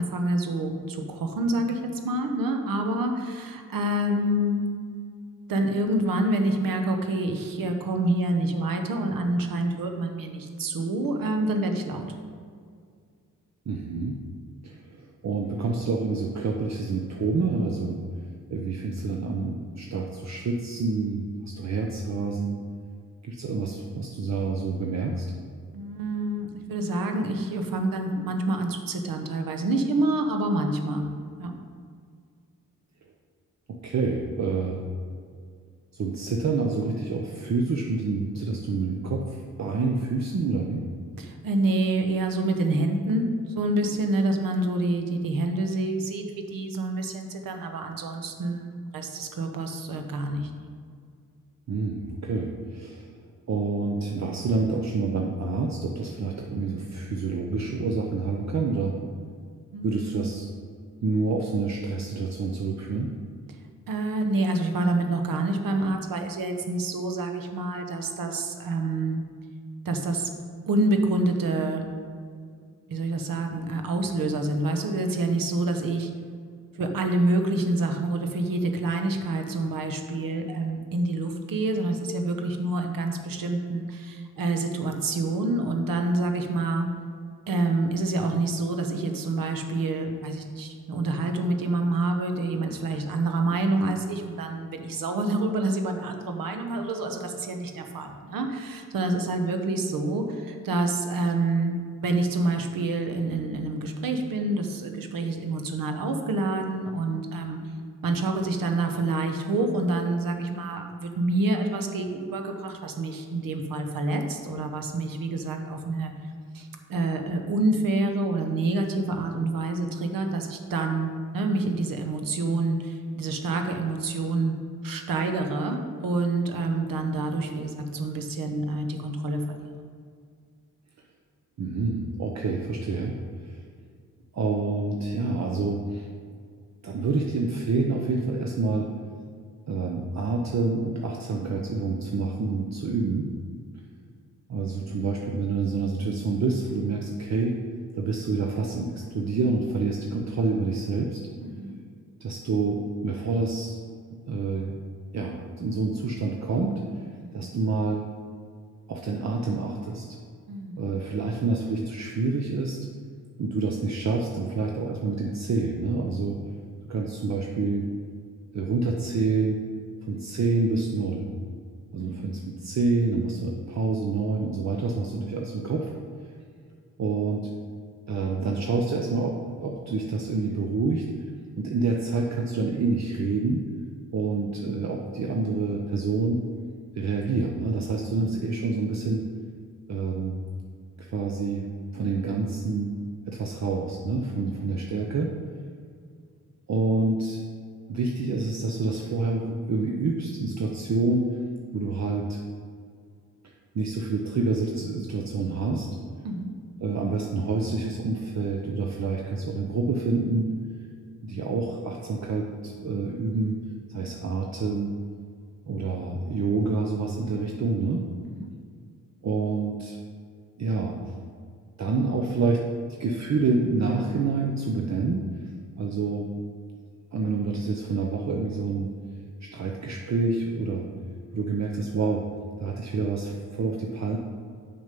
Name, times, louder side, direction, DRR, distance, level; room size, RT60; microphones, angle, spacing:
voice 1, 0.0-4.6 5.5-12.0 25.7-31.1 31.4-31.5 41.2-50.7 59.7-60.3 63.9-69.2 69.8-70.3 70.7-71.9 72.9-76.1 76.8-86.9 87.5-107.6 108.0-116.1 116.5-124.5 124.8-129.7 151.4-151.8 157.2-157.5 160.5-160.9 172.0-172.3 188.0-188.3 194.4-194.9 206.2-206.5 218.2-218.5, right 2 dB, 85° right, 5 dB, 0.9 m, -27 dB
voice 2, 13.7-14.2 14.6-18.0 18.5-22.6 23.2-25.3 33.7-34.8 35.9-40.8 51.7-53.1 53.5-58.9 59.8-60.5 61.0-63.1 131.6-133.2 133.4-133.6 134.3-136.1 136.8-138.9 139.7-143.3 144.5-147.6 147.9-151.2 152.2-153.8 154.3-154.8 155.1-157.1 157.3-158.1 158.9-160.1 160.8-162.8 163.4-166.4 166.9-167.9 168.5-169.6 170.1-171.3 171.9-175.9 176.2-176.3 177.0-177.5 178.1-179.4 179.6-181.0 181.6-183.6 184.1-186.4 187.0-189.2 189.9-190.4 191.0-191.7 191.9-192.9 193.3-195.3 196.7-197.4 197.9-201.3 201.7-202.4 203.7-205.9 206.8-210.5 211.2-213.6 213.9-214.9 215.7-218.0 219.2-220.0 220.6-221.1 221.8-222.6 223.0-225.5 225.8-226.3 227.1-228.9 229.4-230.9 231.3-232.2 232.6-234.2, right 4 dB, 55° right, 1 dB, 0.8 m, -27 dB
6.3 x 6.1 x 5.3 m, 2.1 s
cardioid pair, 60°, 33 cm